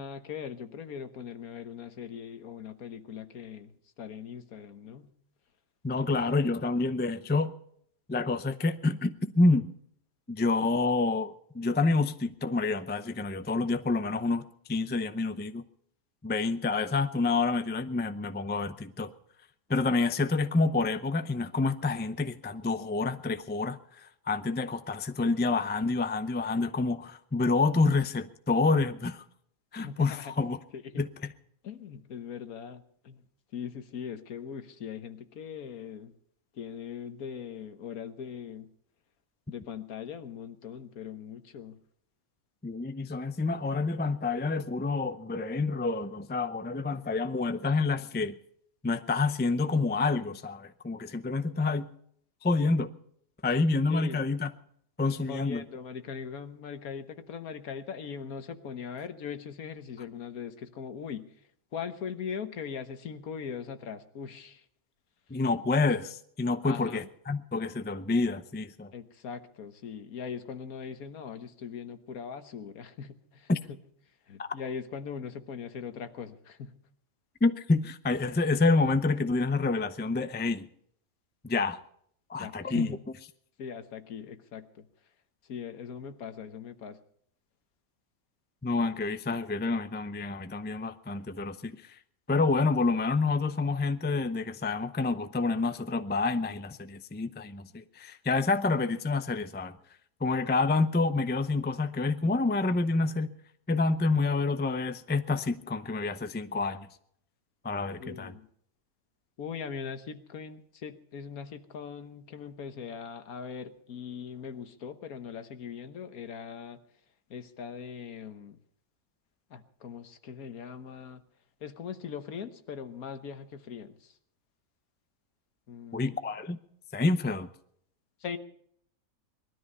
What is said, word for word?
nada que ver, yo prefiero ponerme a ver una serie o una película que estar en Instagram, ¿no? No, claro, yo también. De hecho, la cosa es que yo, yo también uso TikTok, María, así que no, yo todos los días por lo menos unos quince diez minuticos, veinte a veces hasta una hora me tiro y me, me pongo a ver TikTok. Pero también es cierto que es como por época y no es como esta gente que está dos horas, tres horas antes de acostarse todo el día bajando y bajando y bajando. Es como, bro, tus receptores, bro, por favor. Sí, es verdad. Sí, sí, sí, es que, uy, sí, hay gente que tiene de horas de, de pantalla un montón, pero mucho. Y, y son encima horas de pantalla de puro brain rot, o sea, horas de pantalla muertas en las que no estás haciendo como algo, ¿sabes? Como que simplemente estás ahí jodiendo, ahí viendo Sí, maricadita, consumiendo. jodiendo, maricadita, maricadita que tras maricadita, y uno se ponía a ver, yo he hecho ese ejercicio algunas veces, que es como, uy, ¿cuál fue el video que vi hace cinco videos atrás? Uy, Y no puedes, y no puedes porque ajá. es tanto que se te olvida, sí, ¿sabes? Exacto, sí. Y ahí es cuando uno dice, no, yo estoy viendo pura basura. Y ahí es cuando uno se pone a hacer otra cosa. Ahí, Ese, ese es el momento en el que tú tienes la revelación de, hey, ya, Ya. hasta aquí. Sí, hasta aquí, exacto. Sí, e- eso me pasa, eso me pasa. No, aunque visajes, fíjate que a mí también, a mí también bastante, pero sí. Pero bueno, por lo menos nosotros somos gente de, de que sabemos que nos gusta ponernos otras vainas y las seriecitas y no sé. Y a veces hasta repetirse una serie, ¿sabes? Como que cada tanto me quedo sin cosas que ver. Y como, bueno, voy a repetir una serie. ¿Qué tanto es? Voy a ver otra vez esta sitcom que me vi hace cinco años. Para ver qué tal. Mm. Uy, a mí una sitcom, sit- es una sitcom que me empecé a, a ver y me gustó, pero no la seguí viendo. Era esta de, mm, ah, ¿cómo es que se llama? Es como estilo Friends, pero más vieja que Friends. Uy, Mm, ¿cuál? Seinfeld.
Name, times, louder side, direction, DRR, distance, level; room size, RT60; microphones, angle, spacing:
voice 1, 0.0-5.1 29.8-30.4 30.7-31.1 31.6-33.2 33.5-36.1 36.5-38.7 39.5-41.8 53.9-54.2 55.3-61.3 61.7-64.6 66.6-67.1 68.9-73.5 74.3-76.7 82.4-83.0 83.6-84.9 85.5-87.0 108.0-108.5 109.4-116.8 117.3-118.6 119.5-121.2 121.6-124.2 125.7-126.2 128.2-128.4, left 7 dB, 80° left, 10 dB, 1.6 m, -40 dB
voice 2, 5.8-7.5 8.1-9.7 10.3-15.6 16.2-19.1 19.7-29.2 29.7-30.6 31.0-31.1 42.6-48.4 48.8-51.9 52.4-52.9 53.4-54.5 55.0-55.6 65.3-68.9 73.5-73.6 74.4-74.5 77.4-80.7 81.4-81.8 82.3-82.9 88.6-91.9 92.3-99.7 100.2-103.3 103.7-106.9 107.6-108.3 125.9-126.6 126.9-127.5, left 3 dB, 15° left, 11 dB, 0.3 m, -28 dB
20.5 x 13.0 x 5.5 m, 0.67 s
omnidirectional pair, 1.5 m